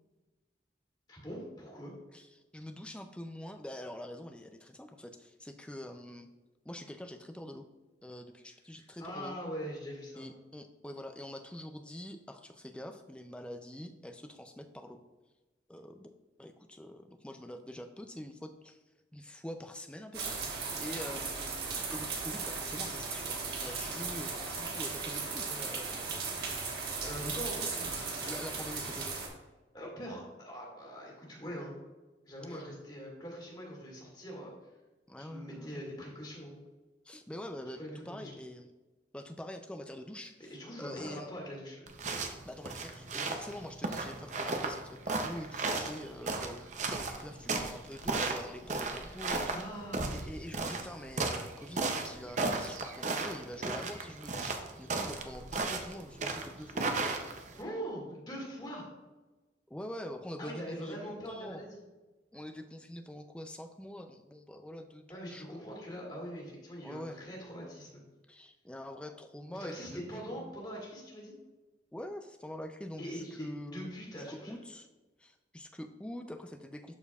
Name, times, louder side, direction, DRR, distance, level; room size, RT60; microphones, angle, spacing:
voice 1, 1.1-1.9 8.7-10.3 27.0-28.0 29.7-31.8 32.3-34.5 35.2-36.6 37.8-38.4 40.5-41.9 49.0-49.2 49.5-50.3 57.6-58.9 60.4-61.9 65.1-68.0 69.6-71.3 73.0-74.6, equal, 25° left, -3 dB, 2.1 m, -42 dB
voice 2, 2.1-6.3 6.6-7.6 8.0-9.4 10.2-15.0 15.7-16.1 16.4-18.8 19.1-20.4 20.8-26.2 28.3-29.2 32.5-32.6 35.1-35.9 37.0-38.7 39.1-40.5 40.8-41.3 42.4-49.6 50.1-56.8 59.7-61.6 62.3-65.6 66.8-67.2 68.3-70.0 70.3-70.5 71.9-73.9 74.1-74.9 75.2-77.0, left 1 dB, 5° left, 6 dB, 0.4 m, -45 dB
sound 1, 20.1-29.3, right 4 dB, 60° right, 1.3 m, -37 dB
sound 2, 41.9-57.6, right 3 dB, 40° right, 0.6 m, -35 dB
12.0 x 4.4 x 2.4 m, 1.2 s
head